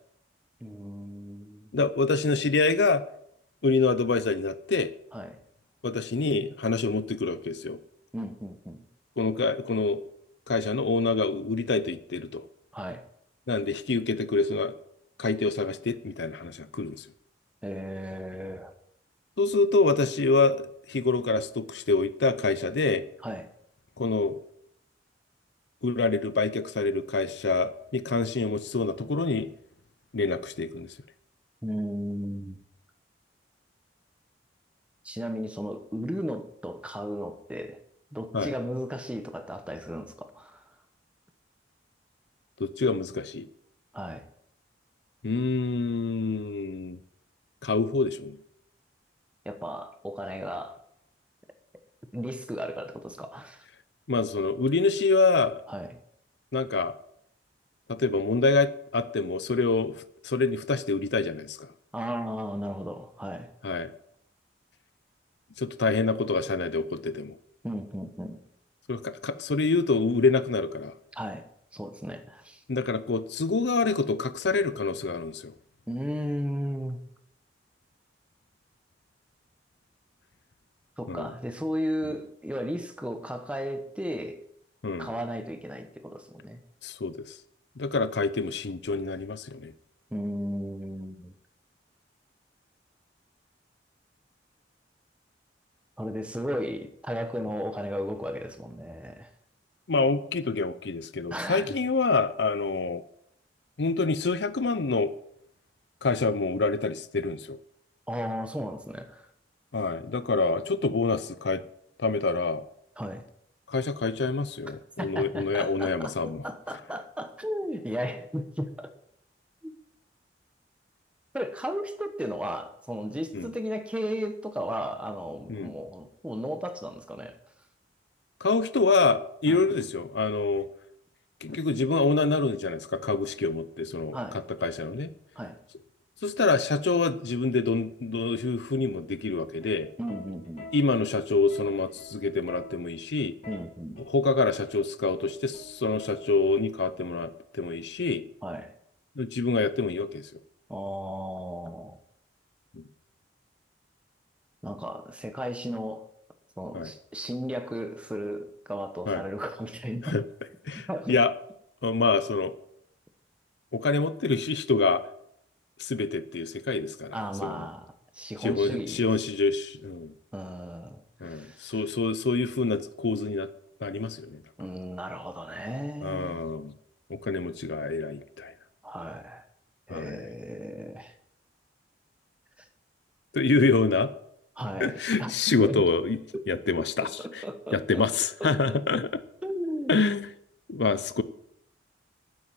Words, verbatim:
うーん。だ、私の知り合いが売りのアドバイザーになって、はい。私に話を持ってくるわけですよ。うん、うん、うん。このか、この会社のオーナーが売りたいと言っていると。はい。なんで引き受けてくれそうな買い手を探してみたいな話が来るんですよ。えそうすると私は日頃からストックしておいた会社で、ー、はい。この売られる、売却される会社に関心を持ちそうなところに連絡していくんですよね。うーん。ちなみにその売るのと買うのってどっちがはい。難しいとかってあったりするんですか？どっちが難しい？はい。うーん。買う方でしょうね。やっぱお金がリスクがあるからってことですか？まずその売り主は、はい。なんか、例えば問題があっても、それを、それに付して売りたいじゃないですか。ああ、なるほど。はい。はい。ちょっと大変なことが社内で起こってても。うん、うん、うん。それか、かそれ言うと売れなくなるから。はい。そうですね。だからこう、都合が悪いことを隠される可能性があるんですよ。うーん。そっか。うん。で、そういう、要はリスクを抱えてうん。買わないといけないってことですもんね。そうです。だから買い手も慎重になりますよね。うーん。それですごい多額のお金が動くわけですもんね。まあ、大きい時は大きいですけど、最近は、あの、本当に数百万の会社も売られたりしてるんですよ。ああ、そうなんですね。はい。だから、ちょっとボーナス買い、貯めたら、はい。会社変えちゃいますよ。小野、小野や、小野山さんも。いやいや、それ買う人っていうのは、その実質うん。的な経営とかは、あの、うん。もう、もうノータッチなんですかね。買う人はいろいろはい。ですよ。あの、結局自分はオーナーになるんじゃないですか。株式を持って、その、はい。買った会社のね。はい。そ、そしたら社長は自分でどん、どういうふうにもできるわけで、うんうん今の社長をそのまま続けてもらってもいいし、うん。うんうん。他から社長を使おうとして、その社長に代わってもらってもいいし、はい。自分がやってもいいわけですよ。ああ、なんか世界史の、そのはい。し侵略する側とされるはい。側みたいな感じ。いや、まあ、その、お金持ってる人が全てっていう世界ですから、ああ、その、まあ、資本主資本、資本主義。義主、うん、うん、そう、そう、そういうふうな構図にな、なりますよね。うん、なるほどうね。ん、お金持ちが偉いみたいはい。な。はい。えというような ー、はい。仕事をやってました。やってます。まあ、少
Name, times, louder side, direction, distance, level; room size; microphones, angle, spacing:
voice 1, 0.6-1.7 5.1-5.4 8.1-8.9 12.7-13.1 17.6-18.7 23.2-23.5 31.6-32.6 35.0-37.8 38.1-40.6 43.9-44.2 49.4-50.8 52.1-53.6 55.7-56.0 61.9-63.5 67.6-68.4 71.1-72.6 75.9-77.0 81.0-84.4 85.0-86.6 90.1-91.3 96.0-99.3 101.3-101.7 108.1-109.3 113.0-113.2 115.0-118.9 119.6-119.8 121.3-127.4 129.5-129.6 134.1-134.4 135.4-135.6 140.0-140.7 143.5-144.0 148.4-148.7 150.7-152.0 154.6-156.1 156.6-160.2 160.7-161.2 167.1-167.9 168.1-169.1 170.3-171.8 174.6-176.4 178.8-179.4 179.9-181.1 184.6-185.3 185.6-185.9 186.3-186.4 187.0-188.1 188.4-188.5 189.0-189.1 189.4-190.0, equal, 5° right, 1.1 m, -35 dB
voice 2, 1.7-3.0 3.6-4.9 5.8-7.8 9.2-10.0 10.5-12.4 13.5-14.7 15.2-17.0 19.4-23.0 24.0-24.4 25.8-29.5 30.1-30.9 38.3-38.5 42.6-43.5 45.2-47.0 47.6-48.4 54.1-55.6 56.5-56.9 57.9-60.0 60.2-61.7 63.6-63.9 65.6-67.3 68.9-70.9 72.7-75.5 81.1-81.3 84.8-85.1 86.8-87.3 87.8-89.7 99.9-103.0 103.8-105.1 106.0-107.6 109.7-111.6 112.0-112.6 113.7-116.4 123.3-123.5 125.5-125.7 128.4-130.7 131.4-134.2 134.6-135.1 136.2-139.9 140.7-143.3 144.0-148.2 149.2-150.2 152.7-152.8 156.7-156.9 159.1-159.2 160.0-160.2 160.7-161.3 161.8-162.5 163.7-165.0 165.8-167.2 167.4-167.6 168.4-170.1 171.2-173.5 173.8-174.4 176.0-176.7 177.1-178.5 179.9-180.3 183.3-184.1 184.8-186.2 186.5-187.1 187.3-187.4 187.7-189.1 189.9-190.3 190.7-191.2, left 3 dB, 70° left, 0.6 m, -26 dB
Plucked string instrument, 139.6-146.6 147.7-148.0, left 2 dB, 40° left, 4.2 m, -46 dB
9.7 x 8.2 x 7.6 m
head